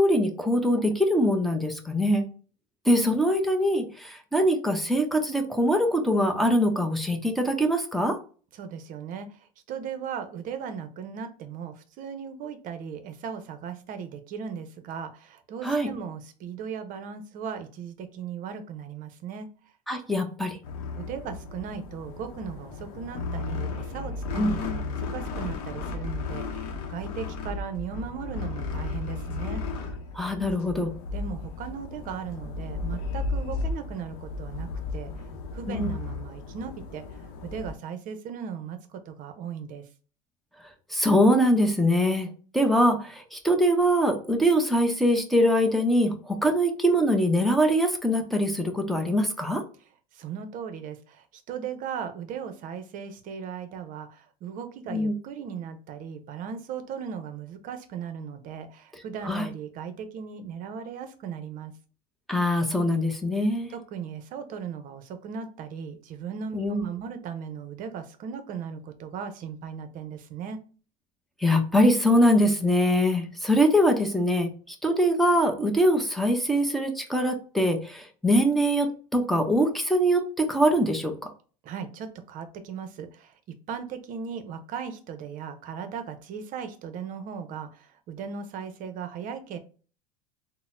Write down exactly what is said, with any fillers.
通りに行動できるもんなんですかね。で、その間に何か生活で困ることがあるのか教えていただけますか？そうですよね。人手は腕がなくなっても普通に動いたり餌を探したりできるんですが、どうしてはい。もスピードやバランスは一時的に悪くなりますね。あ、やっぱり。腕が少ないと動くのが遅くなったり、餌を捕まえるのが難しくなったりするので、外敵から身を守るのも大変ですね。あ、なるほど。でも他の腕があるので、全く動けなくなることはなくて、不便なうん。まま生き延びて腕が再生するのを待つことが多いんです。そうなんですね。では、人手は腕を再生している間に他の生き物に狙われやすくなったりすることはありますか？その通りです。人手が腕を再生している間は、動きがゆっうん。くりになったり、バランスを取るのが難しくなるので、普段はい。より外的に狙われやすくなります。ああ、そうなんですね。特に餌を取るのが遅くなったり、自分の身をうん。守るための腕が少なくなることが心配な点ですね。やっぱりそうなんですね。それではですね、人手が腕を再生する力って年齢よとか大きさによって変わるんでしょうか？はい、ちょっと変わってきます。一般的に若い人手や体が小さい人手の方が腕の再生が早い傾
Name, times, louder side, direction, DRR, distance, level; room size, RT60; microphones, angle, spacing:
voice 1, 0.0-2.2 2.9-8.2 15.6-15.9 19.9-20.6 24.4-24.8 30.1-30.9 35.7-35.9 40.9-49.6 54.9-55.1 59.2-59.5 62.3-63.7 66.5-66.8 71.4-74.5 74.8-81.1, equal, ahead, 4 dB, 0.6 m, -23 dB
voice 2, 8.5-19.5 21.0-29.6 31.1-35.1 35.5-39.8 50.1-61.7 63.7-70.6 81.6-83.3 83.7-89.6, right 7 dB, 45° right, 9 dB, 0.6 m, -37 dB
sound 1, 20.6-37.7, left 3 dB, 70° left, 0.6 m, -34 dB
3.9 x 2.0 x 2.5 m, 0.38 s
supercardioid pair, 110°, 19 cm